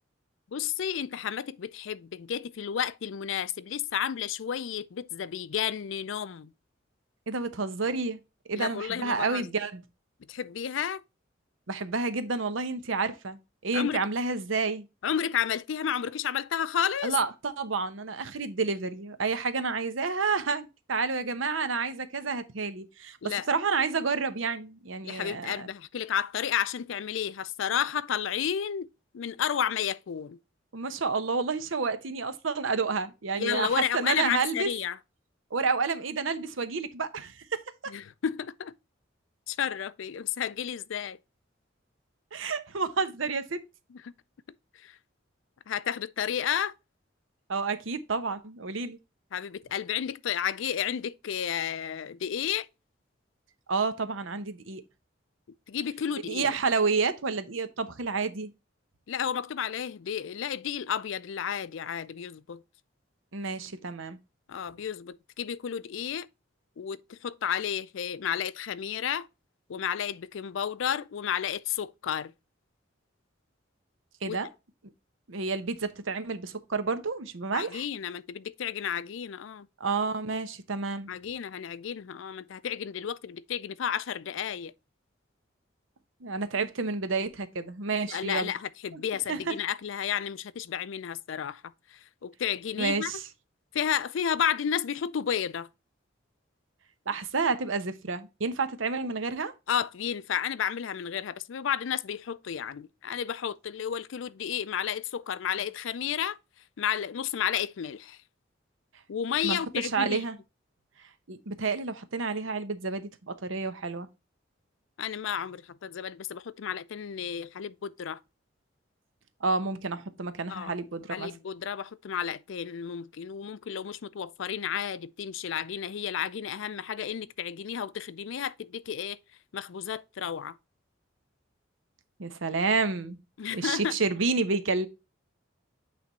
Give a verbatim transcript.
بُصّي، أنتِ حماتِك بتحبِّك، جيتِ في الوقت المناسب، لسه عاملة شوية بيتزا بيجننوا. إيه ده بتهزري! إيه ده لأ أنا والله ما باحبها أوي باهزر، بجد، بتحبيها؟ باحبها جدًا والله أنتِ عارفة. إيه أنتِ عمرِك عاملاها إزاي؟ عمرِك عملتيها، ما عمركيش عملتيها خالص؟ لأ طبعًا، أنا آخري الدليفري، أي حاجة أنا عايزاها تعالوا يا جماعة أنا عايزة كذا هاتها لي، بس لأ، بصراحة أنا عايزة أجرّب يعني، يا يعني حبيبة قلبي هاحكي لِك على الطريقة عشان تعمليها، الصراحة طالعين من أروع ما يكون. ما شاء الله والله شوّقتيني أصلًا أدوقها، يعني يالّا ورقة حاسة إن وقلم على أنا هالبس السريع. ورقة وقلم إيه ده أنا ألبس وآجي لِك بقى. اتشرّفي، بس هتيجي لي إزاي؟ باهزر يا ستي. هتاخدي الطريقة؟ آه أكيد طبعًا، قولي لي. حبيبة قلبي، عندِك ط عجي عندِك آه، دقيق؟ آه طبعًا عندي دقيق. تجيبي كيلو دقيق دقيق. حلويات والّا دقيق الطبخ العادي؟ لأ، هو مكتوب عليه د لأ، الدقيق الأبيض العادي عادي بيضبط. ماشي تمام. آه، بيضبط. تجيبي كيلو دقيق وتحُطّي عليه معلقة خميرة ومعلقة بيكنج باودر ومعلقة سُكّر إيه وت ده! هي البيتزا بتتعمل بسكر برضه مش بملح؟ عجينة، ما أنتِ بدِّك تعجني عجينة آه، آه ماشي تمام. عجينة هنعجنها آه، ما أنتِ هتعجني دلوقتي بدِّك تعجني فيها عشر دقايق. أنا تعبت من بدايتها كده، لأ، ماشي لأ، يالّا. لأ، هتحبيها صدقيني أكلها يعني مش هتشبعي منها الصراحة، وبتعجنيها ماشي. فيها فيها بعض الناس بيحطّوا بيضة. لأ حاساها هتبقى زفرة، ينفع تتعمل من غيرها؟ آه بينفع، أنا باعملها من غيرها، بس في بعض الناس بيحطّوا يعني، أنا باحُط اللي هو الكيلو الدقيق، معلقة سُكّر، معلقة خميرة، معل نُص معلقة ملح، ما ومَيّة نحطش وتعجنيها. عليها بيتهيأ لي لو حطينا عليها علبة زبادي تبقى طرية وحلوة. أنا ما عمري حطّيت زبادي، بس باحُط معلقتين حليب بودرة. آه ممكن أحط مكانها آه، حليب بودرة حليب مثلًا. بودرة باحُط معلقتين ممكن، وممكن لو مش متوفّرين عادي بتمشي العجينة، هي العجينة أهم حاجة إنِّك تعجنيها وتخدميها بتدّيكِ إيه، مخبوزات روعة. يا سلام! الشيف شربيني بيكل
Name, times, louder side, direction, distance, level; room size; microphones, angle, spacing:
voice 1, 0.5-6.5 8.5-9.5 10.3-11.0 13.7-14.1 15.0-17.2 23.2-23.5 25.0-28.9 29.1-30.4 33.3-35.0 37.9-38.7 39.5-41.2 43.9-44.1 44.7-45.0 45.7-46.7 49.3-52.7 55.7-56.6 59.1-62.6 64.5-66.3 66.8-69.3 69.7-72.3 74.3-74.5 77.5-79.7 81.1-84.7 88.1-91.6 91.9-93.1 93.7-95.7 99.7-106.4 106.8-108.2 109.1-110.2 115.0-118.2 120.5-120.8 121.1-129.2 129.5-130.6 133.4-134.0, left 8 dB, 80° left, 0.4 m, -32 dB
voice 2, 7.3-8.2 8.5-9.8 11.7-14.9 17.0-25.7 30.7-34.7 35.5-37.6 42.3-43.6 47.5-49.0 53.7-54.8 56.3-58.5 63.3-64.2 74.2-74.5 75.3-77.8 79.8-81.1 86.2-88.5 88.9-89.0 89.3-89.5 92.8-93.2 97.1-99.5 109.4-110.4 111.3-114.1 119.4-121.3 132.2-133.2 133.5-134.9, right 4 dB, 85° right, 0.9 m, -30 dB
8.5 x 3.4 x 4.1 m
head